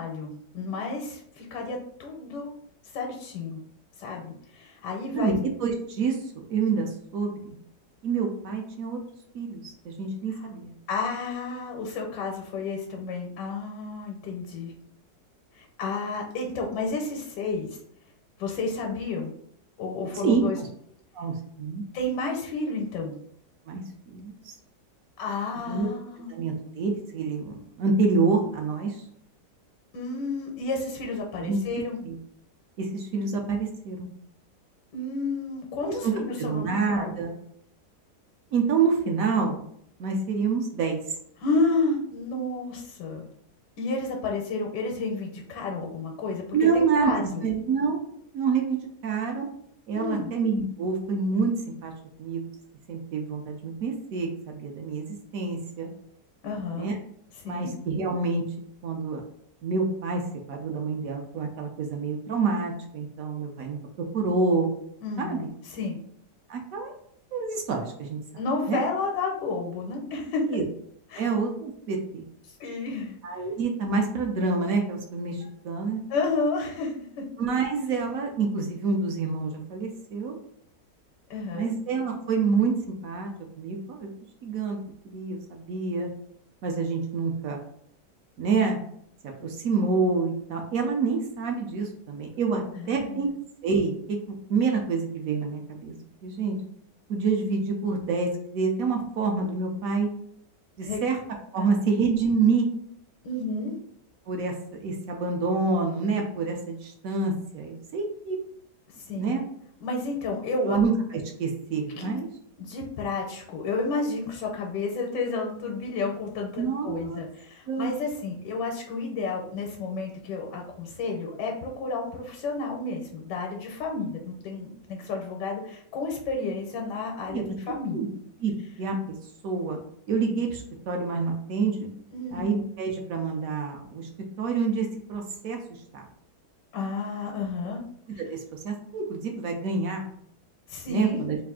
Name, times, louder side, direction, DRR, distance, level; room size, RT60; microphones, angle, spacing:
voice 1, 0.0-2.5 2.9-3.6 4.0-5.4 10.3-10.4 10.9-14.7 15.6-17.7 18.4-19.3 19.8-20.6 21.9-23.1 25.2-26.3 29.9-32.0 34.9-36.6 36.9-37.1 41.4-43.3 43.8-47.4 49.9-50.3 56.4-56.9 57.4-57.7 65.0-66.0 68.4-70.6 71.1-71.3 72.6-73.4 76.1-77.2 81.3-81.7 92.7-93.3 100.8-101.0 101.6-101.8 103.2-103.7 109.1-109.3 109.8-110.8 112.0-112.1 112.6-128.0 132.1-132.4 136.7-137.8 138.1-138.2 140.7-141.2, left 3 dB, 85° left, 1 dB, 1.3 m, -31 dB
voice 2, 5.1-7.5 8.0-9.0 9.3-10.7 20.2-20.7 21.1-21.8 23.7-23.8 24.1-24.5 25.6-25.9 26.3-29.0 31.4-32.2 32.8-34.1 35.8-36.1 36.4-37.3 38.5-39.6 40.0-41.0 46.5-48.0 48.3-48.8 49.0-49.5 49.9-51.5 51.8-51.9 52.2-52.5 52.9-55.9 56.8-57.0 57.5-58.4 58.8-59.2 59.6-60.2 60.5-64.7 65.2-65.5 66.5-66.9 67.3-68.2 68.7-68.8 70.5-70.6 71.2-72.2 73.2-76.0 77.4-80.4 81.5-83.3 83.6-84.1 84.4-84.8 85.0-86.1 86.6-87.6 88.4-88.8 89.4-93.3 93.6-95.9 96.2-96.6 97.1-100.1 100.8-101.2 101.5-102.7 104.3-108.4 109.1-109.4 110.6-112.3 116.6-117.2 117.7-117.9 127.3-127.5 127.9-128.1 128.4-129.2 129.4-129.8 130.1-131.9 132.3-134.1 134.4-135.6 135.9-136.0 138.2-140.0 140.9-141.4, right 4 dB, 70° right, 2 dB, 0.8 m, -27 dB
3.3 x 2.4 x 3.5 m, 0.67 s
omnidirectional pair, 1.8 m